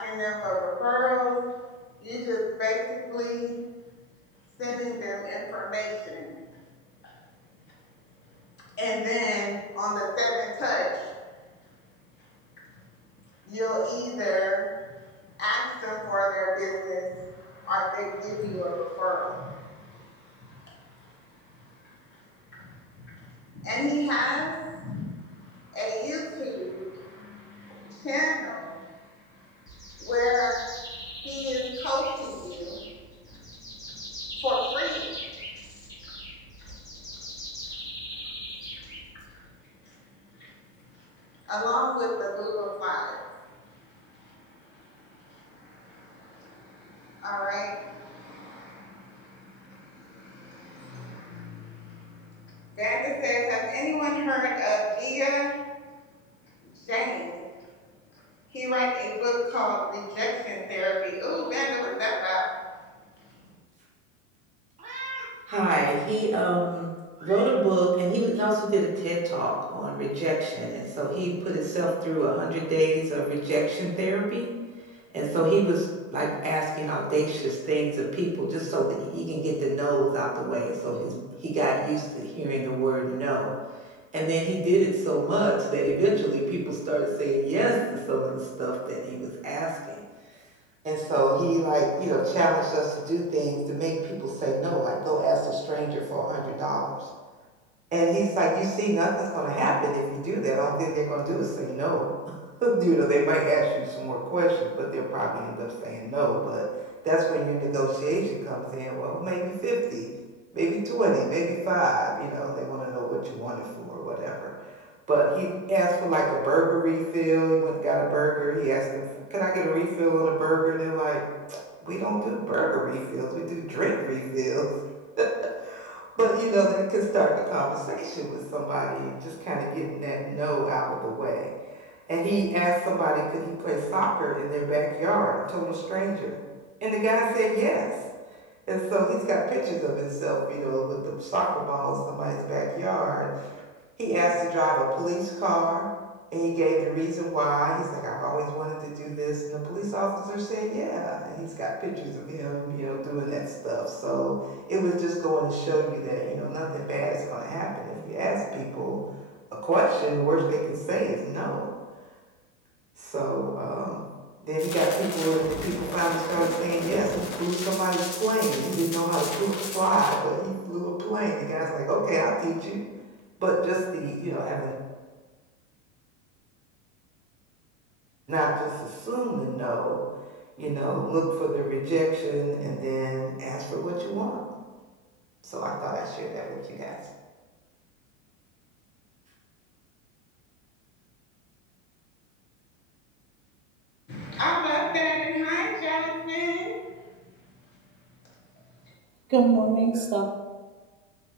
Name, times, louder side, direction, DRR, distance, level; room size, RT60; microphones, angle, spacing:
voice 1, 0.0-1.4 2.0-3.5 4.6-6.3 8.8-11.1 13.4-14.7 15.4-20.7 22.6-22.7 23.2-28.8 30.0-30.6 31.2-32.8 33.3-33.4 33.8-33.9 34.4-35.1 36.0-36.1 36.6-36.7 38.8-38.9 39.8-40.0 40.4-40.5 41.5-43.2 44.2-44.3 44.8-44.9 45.2-52.2 52.7-55.5 56.7-57.4 58.5-62.5 194.1-196.7, left 1 dB, 25° left, -4 dB, 1.1 m, -29 dB
sound 1, 29.7-39.5, equal, 10° left, 0.9 m, -40 dB
voice 2, 64.8-74.5 74.8-90.0 90.3-90.4 90.8-97.1 97.9-110.1 110.5-121.2 121.5-124.7 125.2-136.4 136.8-138.0 138.7-143.5 144.0-145.9 146.3-159.0 159.5-161.7 163.0-164.1 164.4-172.8 173.4-174.7 178.3-180.0 180.6-184.4 185.4-187.0, right 2 dB, 20° right, -3 dB, 0.8 m, -27 dB
sound 2, 164.6-170.1, left 4 dB, 55° left, 0.7 m, -36 dB
voice 3, 199.3-200.2, right 5 dB, 90° right, 2 dB, 0.6 m, -22 dB
2.9 x 2.8 x 2.9 m, 1.3 s
hypercardioid pair, 95°, 40 cm